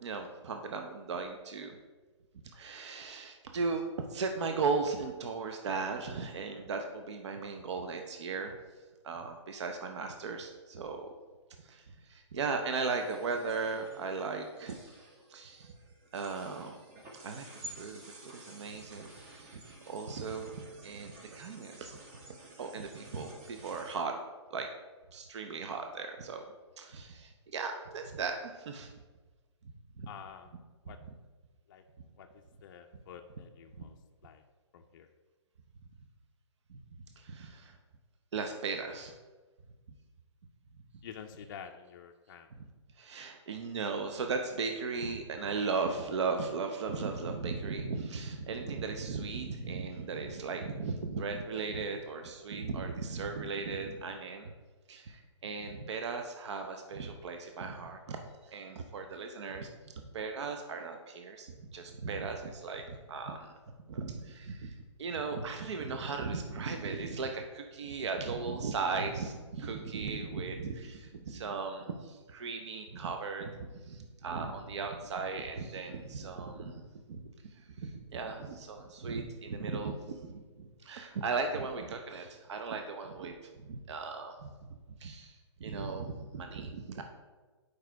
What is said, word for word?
you know, pumping up and dying to to set my goals and towards that, and that will be my main goal next year. Uh, besides my masters, so yeah, and I like the weather. I like um, I like the food. The food is amazing. Also, and the kindness. Oh, and the people. People are hot, like extremely hot there. So yeah, that's that. Um, what like what is the food that you most like from here? Las peras. You don't see that in your town. No, so that's bakery, and I love, love, love, love, love, love bakery. Anything that is sweet and that is like bread related or sweet or dessert related, I'm in. And peras have a special place in my heart. And for the listeners, peras are not pears, just peras is like um, you know, I don't even know how to describe it. It's like a cookie, a double size cookie with some creamy covered uh, on the outside, and then some, yeah, some sweet in the middle. I like the one with coconut. I don't like the one with, uh, you know, money.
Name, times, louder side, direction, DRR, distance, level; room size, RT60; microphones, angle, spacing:
voice 1, 0.0-1.8 2.5-3.8 4.1-8.6 9.0-11.1 11.6-14.8 15.3-15.7 16.1-16.8 17.2-19.6 19.9-24.1 24.5-24.7 25.1-26.4 26.8-28.9 30.0-30.1 36.7-36.8 37.2-37.8 38.3-39.2 43.0-54.5 54.9-59.7 60.1-63.6 63.9-76.8 77.1-77.2 77.6-83.3 83.6-84.5 85.0-87.0, right 4 dB, 70° right, 5 dB, 0.6 m, -37 dB
sound 1, 12.8-23.9, right 1 dB, 25° right, 1.0 m, -52 dB
voice 2, 30.1-30.5 30.8-31.0 31.7-31.8 32.2-34.0 34.2-34.4 34.7-35.1 41.0-42.5, left 8 dB, 45° left, 4 dB, 0.4 m, -49 dB
4.8 x 4.8 x 4.5 m, 1.3 s
hypercardioid pair, 155°, 15 cm